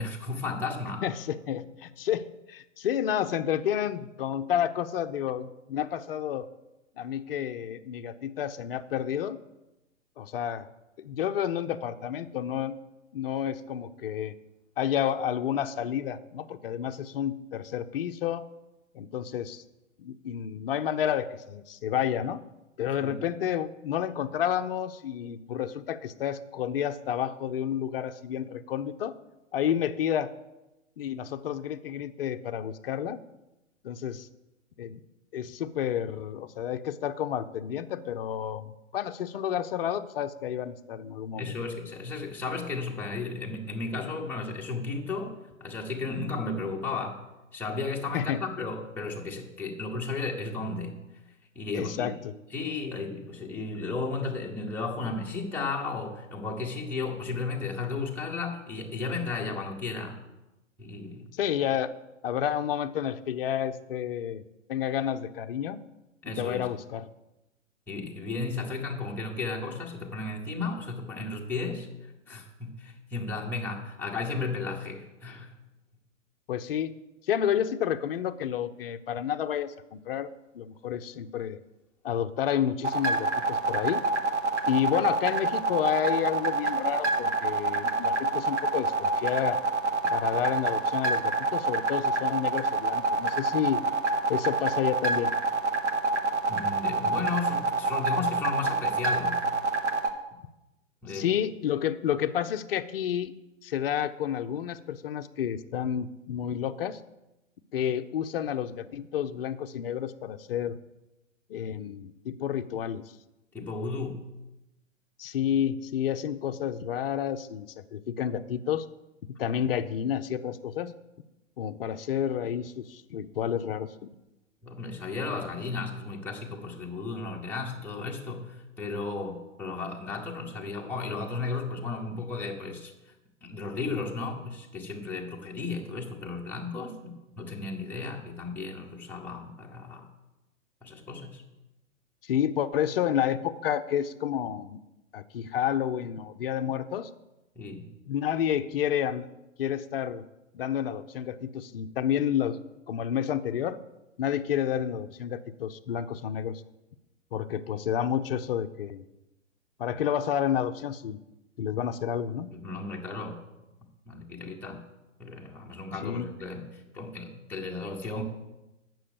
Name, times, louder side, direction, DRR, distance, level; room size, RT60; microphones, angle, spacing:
voice 1, 0.0-1.0 1.5-1.6 23.0-23.2 41.4-47.2 47.5-51.0 51.5-52.2 52.5-60.2 60.8-61.3 66.2-66.7 67.9-71.9 72.3-75.5 96.5-99.4 101.0-101.3 113.5-114.3 124.6-132.9 133.4-140.1 140.8-141.4 147.6-147.9 162.5-163.4 164.1-164.8 165.2-168.2, left 3 dB, 5° left, -2 dB, 0.8 m, -34 dB
voice 2, 1.0-6.5 7.0-9.4 10.2-10.7 11.0-12.8 13.1-14.3 14.8-18.4 18.9-19.6 20.0-22.4 22.8-29.1 29.5-30.3 31.0-33.2 33.8-34.3 34.8-35.0 35.3-41.5 48.1-48.4 51.7-52.3 61.3-61.9 62.2-64.4 64.7-65.8 66.4-67.1 76.5-76.9 77.3-81.6 82.0-84.0 84.7-89.6 90.0-93.8 94.3-95.3 101.1-103.3 103.6-107.0 107.7-110.8 111.5-113.0 115.2-117.7 117.9-118.9 119.4-120.9 121.6-123.9 142.2-144.8 145.1-147.1 148.1-149.3 149.6-150.2 150.5-152.6 152.9-153.8 154.2-156.6 157.3-159.0 159.8-161.2 161.6-162.5 166.0-166.3, left 9 dB, 45° left, 9 dB, 0.5 m, -30 dB
sound 1, 82.8-100.1, right 3 dB, 60° right, 1.2 m, -26 dB
8.4 x 6.1 x 6.7 m, 0.97 s
figure-of-eight pair, 120°, 39 cm